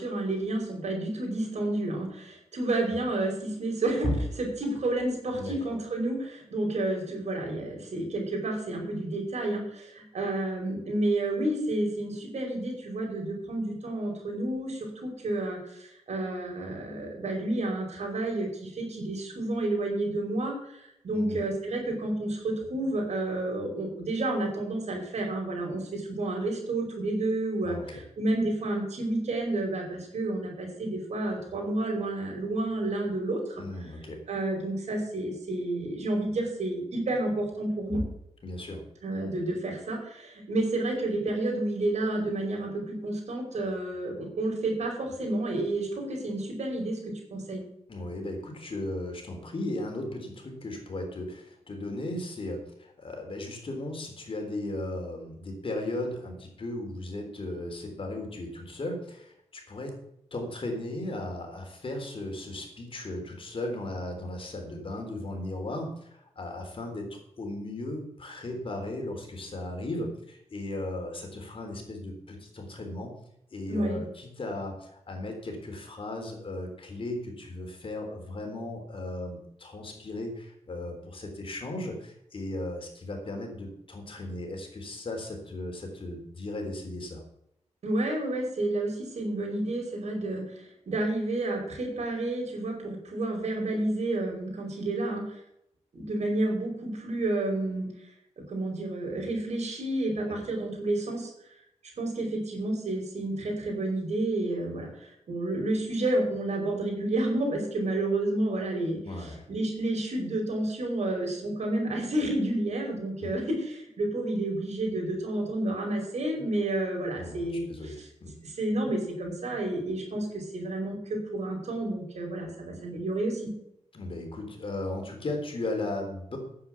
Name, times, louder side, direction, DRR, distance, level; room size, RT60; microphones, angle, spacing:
voice 1, 0.0-20.5 21.0-33.4 34.3-38.0 39.0-47.6 73.7-74.0 87.8-90.4 90.9-95.4 95.9-97.9 98.5-101.3 102.0-117.9 118.4-123.5, right 2 dB, 65° right, 0 dB, 5.4 m, -30 dB
voice 2, 5.3-5.8 21.1-21.4 27.6-28.0 33.6-34.2 38.4-38.8 47.9-60.0 60.3-73.1 73.5-87.2 100.3-100.4 109.0-109.5 113.2-113.3 117.2-118.4 123.9-126.4, left 1 dB, 45° left, 3 dB, 3.8 m, -36 dB
9.9 x 8.6 x 7.3 m, 0.76 s
wide cardioid pair, 95°, 12 cm